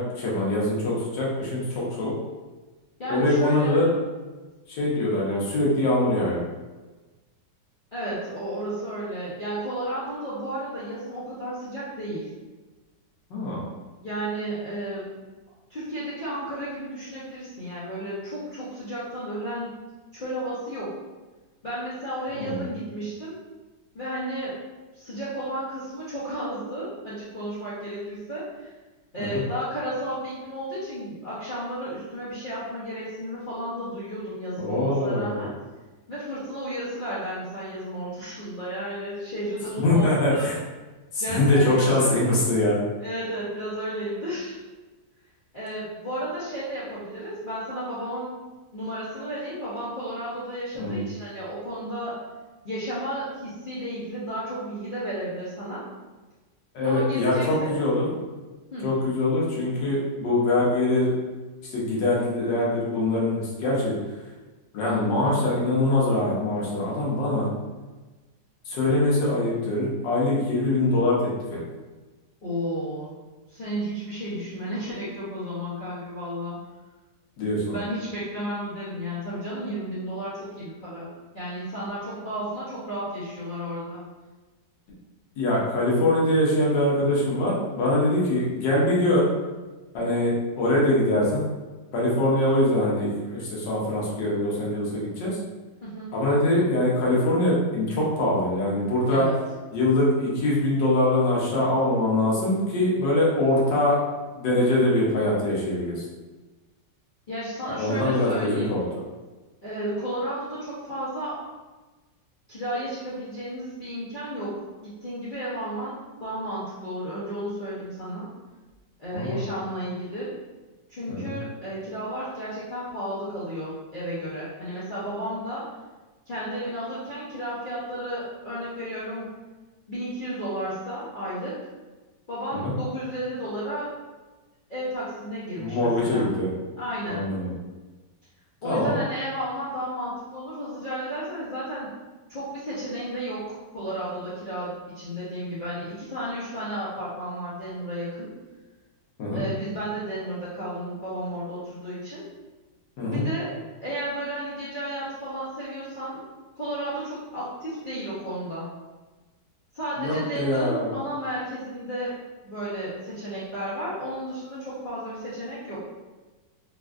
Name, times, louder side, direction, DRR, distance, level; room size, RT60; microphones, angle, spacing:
voice 1, 0.0-2.1 3.1-3.9 4.8-6.4 13.3-13.6 22.3-22.7 29.2-29.4 34.6-35.4 39.8-40.6 41.1-42.8 50.7-51.0 56.7-58.0 58.8-61.1 61.6-63.9 64.7-67.5 68.6-71.2 71.5-71.6 77.4-77.8 85.4-89.3 89.9-91.4 91.9-95.4 96.1-99.3 99.7-104.0 104.4-106.0 107.6-108.8 119.1-119.4 121.1-121.3 132.5-132.7 135.6-136.5 137.1-137.5 138.6-139.0 149.2-149.4 153.0-153.3 160.0-160.9, left 1 dB, 80° left, -5 dB, 1.5 m, -23 dB
voice 2, 3.0-3.9 7.9-12.3 14.0-15.1 15.7-19.7 20.1-20.9 21.6-23.4 23.9-24.6 24.9-28.7 29.1-35.5 36.1-40.5 41.2-42.4 43.0-44.6 45.5-48.3 48.7-52.2 52.6-55.8 56.8-57.8 58.7-58.9 72.4-73.2 73.5-76.6 77.7-81.1 81.3-84.0 95.8-96.1 99.1-99.3 107.3-108.8 109.6-111.4 112.5-114.6 115.0-118.3 119.0-120.3 120.9-125.6 126.3-129.3 129.9-131.5 132.3-133.9 134.7-136.3 136.8-137.2 138.6-141.9 142.3-148.3 149.3-152.2 153.1-153.5 153.8-156.2 156.6-158.7 159.7-162.1 162.4-165.8, equal, 55° left, -12 dB, 0.5 m, -33 dB
3.7 x 2.5 x 2.3 m, 1.2 s
omnidirectional pair, 1.9 m